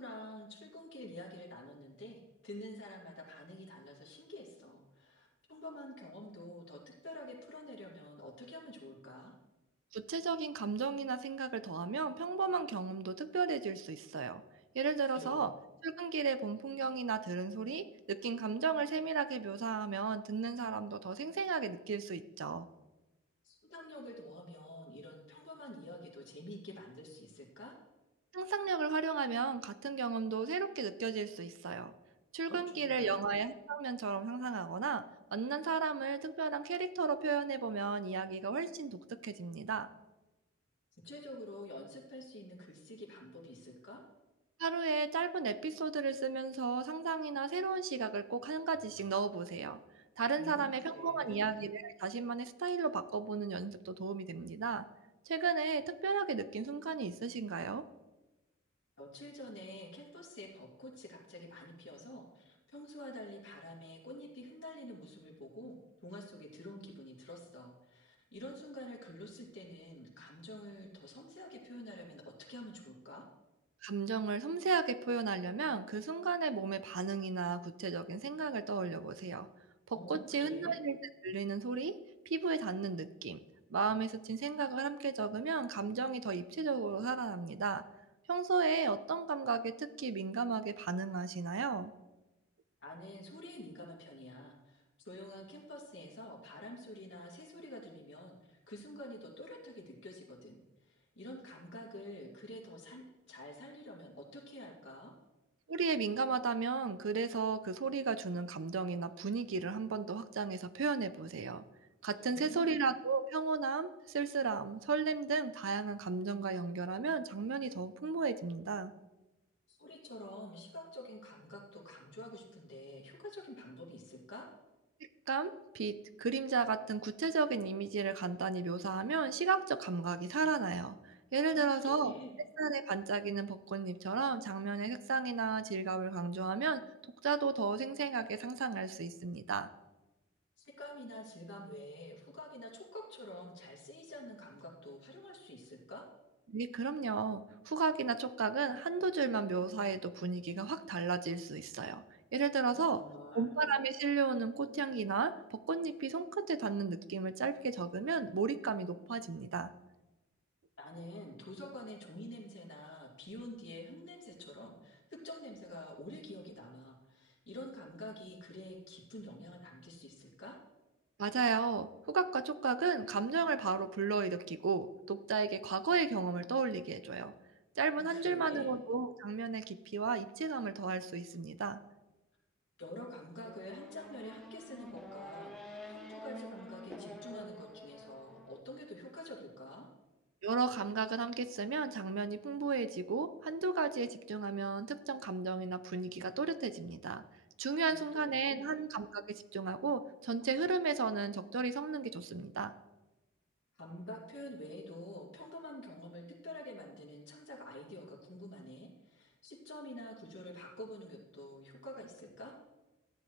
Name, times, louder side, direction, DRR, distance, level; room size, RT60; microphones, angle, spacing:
voice 1, 0.0-9.3 15.1-15.4 23.4-27.8 32.5-33.2 41.0-44.0 50.4-51.5 59.0-73.2 79.9-80.8 92.8-105.1 112.2-112.8 119.7-124.5 131.5-132.3 140.6-146.1 152.6-153.6 160.8-170.6 177.9-178.7 182.8-189.9 197.7-198.7 203.7-212.6, left 1 dB, 60° left, -2 dB, 2.4 m, -48 dB
voice 2, 9.9-14.4 14.7-15.5 15.8-22.7 28.3-31.9 32.3-35.0 35.3-39.9 44.6-49.8 50.2-54.9 55.3-57.9 73.8-79.5 79.9-81.0 81.2-82.0 82.3-83.4 83.7-87.8 88.3-91.9 105.7-111.6 112.0-118.9 125.3-131.0 131.3-132.1 132.6-136.8 137.2-139.7 146.5-152.0 152.3-153.0 153.3-159.7 171.2-177.3 177.8-181.8 190.4-197.2 197.6-202.7, right 5 dB, 65° right, 14 dB, 0.5 m, -34 dB
Race car auto racing / Accelerating revving vroom, 183.4-188.6, left 1 dB, ahead, 0.9 m, -49 dB
13.5 x 9.7 x 3.2 m, 1.0 s
head